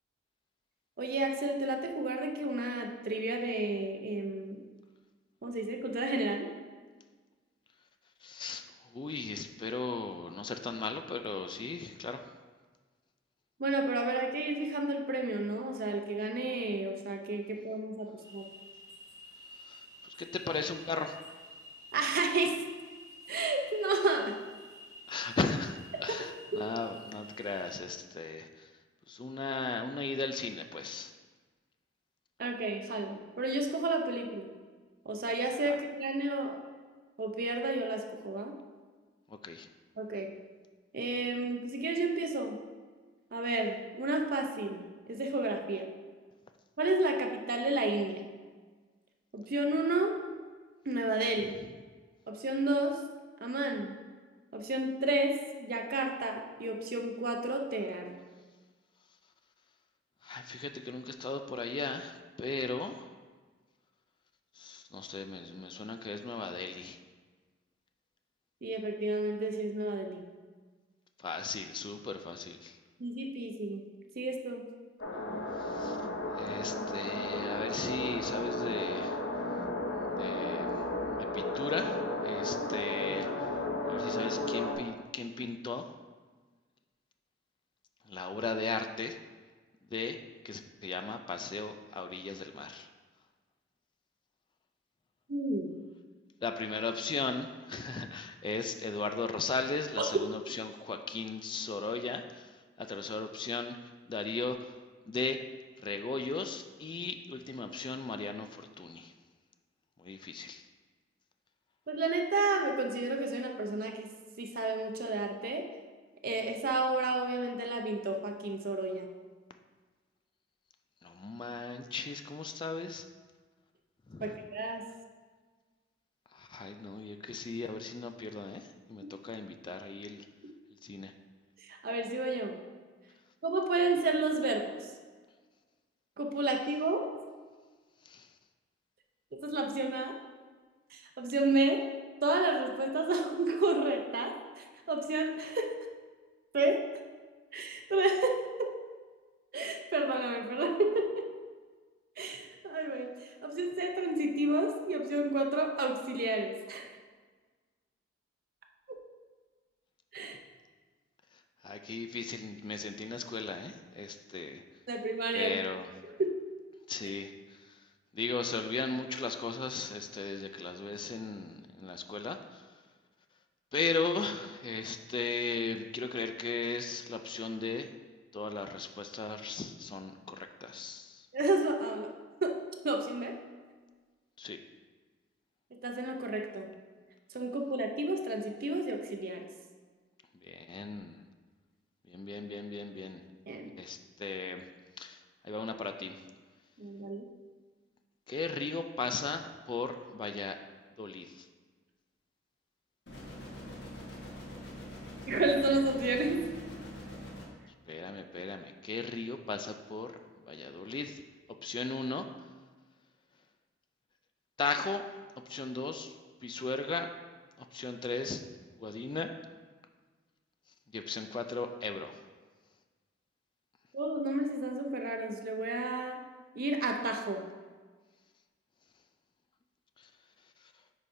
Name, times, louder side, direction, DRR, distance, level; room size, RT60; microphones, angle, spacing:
voice 1, 1.0-4.6 5.4-6.5 13.6-18.5 21.9-22.6 23.3-24.4 26.1-26.2 26.5-26.6 32.4-34.5 35.0-36.6 37.2-38.6 40.0-40.3 40.9-42.6 43.3-45.9 46.8-48.2 49.3-50.2 50.9-51.6 52.3-53.0 53.4-54.0 54.5-58.2 68.6-70.2 73.0-73.8 74.2-74.7 95.3-95.8 100.0-100.1 111.9-114.1 114.4-115.7 116.2-119.1 124.2-124.9 129.0-129.1 131.6-132.6 133.4-134.9 136.2-137.1 139.3-140.2 140.9-141.9 142.2-145.8 146.5-146.9 147.5-148.7 149.5-151.3 152.2-156.9 160.1-160.4 164.9-165.6 166.2-166.4 181.3-182.1 182.4-182.6 182.8-183.4 185.7-186.7 187.3-189.5 193.5-193.7 196.8-197.3 205.3-206.4 223.9-226.2 226.5-227.4, right 2 dB, 55° right, 4 dB, 0.6 m, -31 dB
voice 2, 8.2-12.2 19.6-21.2 25.1-28.7 29.1-31.1 35.6-35.8 39.3-39.7 51.4-51.5 60.2-63.1 64.5-67.0 71.2-72.8 75.5-76.0 76.3-79.2 80.1-80.8 81.1-83.5 83.9-86.0 88.0-89.2 89.9-90.2 90.4-92.9 96.4-104.7 105.1-105.4 105.8-109.1 110.0-110.7 121.0-123.1 124.1-124.4 126.3-130.3 130.8-131.1 138.0-138.3 161.3-164.6 165.3-165.9 166.9-167.8 168.1-172.8 173.7-177.9 178.3-181.3 184.4-184.6 190.3-191.2 192.1-193.2 193.8-194.7 195.0-196.2 198.3-200.6 201.0-201.5 207.9-210.2 210.5-211.2 211.6-212.3 214.6-215.0 215.5-216.1 216.4-217.1 217.6-218.4 218.8-219.3 220.9-222.2 230.0-230.1 230.6-230.7, left 4 dB, 25° left, 8 dB, 0.3 m, -37 dB
sound 1, 18.2-27.8, left 1 dB, 20° right, 0.9 m, -51 dB
sound 2, 75.0-84.7, left 2 dB, 85° left, 0.9 m, -34 dB
sound 3, 203.1-207.5, equal, 70° left, 1.5 m, -44 dB
9.8 x 4.8 x 2.6 m, 1.4 s
head